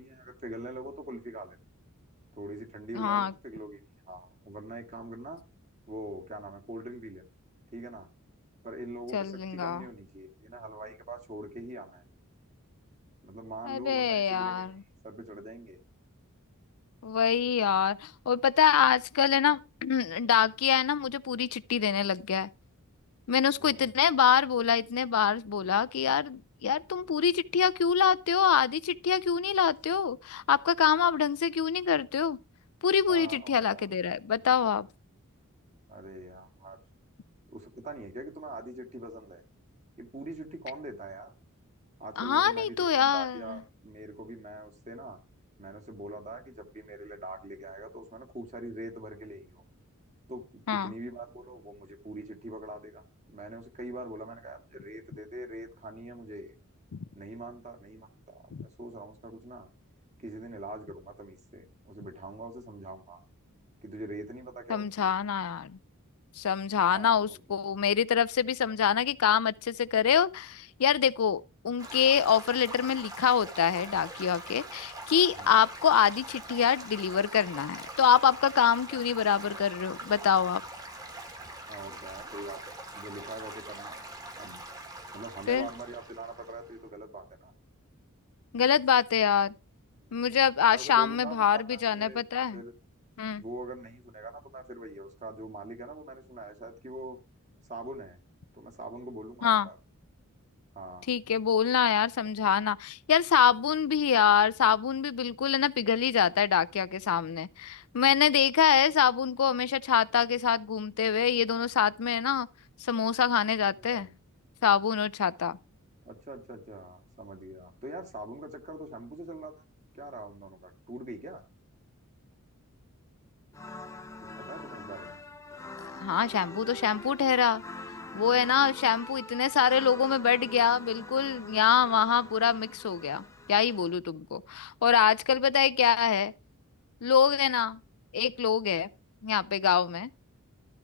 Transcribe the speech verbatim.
अगर पिघलने लगो तो कुल्फी खा लेना, थोड़ी सी ठंडी हो जाएगी हाँ। तो पिघलोगी नहीं। हाँ, वरना एक काम करना, वो क्या नाम है, कोल्ड ड्रिंक पी लेना, ठीक है ना। पर इन लोगों पे सख्ती चलेगा। करनी होनी चाहिए, इन्हें हलवाई के पास छोड़ के ही आना है। मतलब मान लो अरे वरना ऐसे गिरेंगे यार, नहीं, सर पे चढ़ जाएंगे। वही यार। और पता है आजकल है ना डाकिया है ना मुझे पूरी चिट्ठी देने लग गया है। मैंने उसको हाँ। इतने बार बोला, इतने बार बोला कि यार, यार तुम पूरी चिट्ठियां क्यों लाते हो, आधी चिट्ठियां क्यों नहीं लाते हो, आपका काम आप ढंग से क्यों नहीं करते हो। पूरी पूरी हाँ। चिट्ठियां लाके हाँ। दे रहा है, बताओ आप। अरे यार, उसे पता नहीं है क्या कि तुम्हें आधी चिट्ठी पसंद है? ये पूरी चिट्ठी कौन देता है यार। आजकल जैसे हाँ मैं नहीं भी तो देखता हूँ यार। डाकिया, मेरे को भी, मैं उससे ना, मैंने उसे बोला था कि जब भी मेरे लिए डाक लेके आएगा तो उसमें ना खूब सारी रेत भर के ले आइयो। तो कितनी हाँ। भी बार बोलो वो मुझे पूरी चिट्ठी पकड़ा देगा। मैंने उसे कई बार बोला, मैंने कहा "यार, मुझे रेत दे दे, रेत खानी है मुझे"। नहीं मानता, नहीं मानता। मैं सोच रहा हूँ उसका कुछ ना, किसी दिन इलाज करूंगा तमीज से, उसे बिठाऊंगा, उसे समझाऊंगा कि तुझे रेत नहीं पता क्या होती है। समझाना यार, समझाना हाँ। उसको, मेरी तरफ से भी समझाना कि काम अच्छे से करे। और यार देखो, उनके ऑफर लेटर में लिखा होता है डाकिया के कि आपको आधी चिट्ठियां डिलीवर करना है, तो आप आपका काम क्यों नहीं बराबर कर रहे हो, बताओ आप। और क्या है, सही बात है, जो लिखा है वैसे करना है। अब मतलब हमें फिर बार बार याद दिलाना पड़ रहा है तो ये तो गलत बात है ना। गलत बात है यार। मुझे अब आज मैं तो शाम में बोलूंगा, बाहर भी जाना है, फिर पता है। फिर हम्म। वो अगर नहीं सुनेगा ना तो मैं फिर, वही है उसका जो मालिक है ना, वो मैंने सुना है शायद कि वो साबुन है, तो मैं साबुन को बोलूंगा एक हाँ बार। हाँ। ठीक है, बोलना यार, समझाना। यार साबुन भी, यार साबुन भी बिल्कुल है ना पिघल ही जाता है डाकिया के सामने। मैंने देखा है साबुन को हमेशा छाता के साथ घूमते हुए, ये दोनों साथ में है ना समोसा खाने जाते हैं, साबुन और छाता। अच्छा अच्छा अच्छा, समझ गया। तो यार साबुन का चक्कर तो शैम्पू से चल रहा था, क्या रहा उन दोनों का, टूट गई क्या? कुछ पता है तुम्हें इस बारे में? हाँ शैम्पू तो शैम्पू ठहरा, वो है ना शैम्पू इतने सारे लोगों में बैठ गया, बिल्कुल यहाँ वहां पूरा मिक्स हो गया, क्या ही बोलूं तुमको। और आजकल पता है क्या है, लोग है ना, एक लोग है यहाँ पे गांव में,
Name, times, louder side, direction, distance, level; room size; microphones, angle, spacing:
voice 1, 0.0-1.6 2.3-3.8 4.1-5.4 5.9-7.3 7.7-8.1 8.6-9.2 9.5-12.0 13.2-14.6 15.0-15.8 23.6-23.9 33.1-33.9 35.9-36.8 37.5-39.4 40.0-41.3 42.0-45.2 45.6-49.6 50.3-53.0 53.3-56.5 57.1-59.7 60.2-63.2 63.8-65.1 66.9-67.6 75.4-75.6 81.7-84.6 85.1-87.5 90.0-90.4 90.7-92.2 92.5-92.7 93.3-97.2 97.7-98.2 98.5-99.8 100.8-101.1 113.8-114.2 116.0-119.5 119.9-121.4 124.2-125.2 135.3-135.4, right 1 dB, 30° right, 1.8 m, -43 dB
voice 2, 3.0-3.3 9.1-9.8 13.7-14.7 17.0-22.5 23.3-32.4 32.8-34.9 42.2-43.6 50.7-50.9 64.7-65.8 66.4-80.6 85.5-85.7 88.5-89.5 90.1-92.6 93.2-93.4 99.4-99.7 101.1-112.5 112.8-114.1 114.6-115.6 125.8-127.6 128.1-136.3 137.0-137.8 138.1-138.9 139.2-140.1, left 8 dB, 75° left, 0.5 m, -25 dB
Stream / Gurgling / Trickle dribble, 71.8-86.9, right 1 dB, 15° right, 1.6 m, -44 dB
sound 1, 123.5-133.9, left 3 dB, 15° left, 0.6 m, -45 dB
13.0 x 4.7 x 5.9 m
head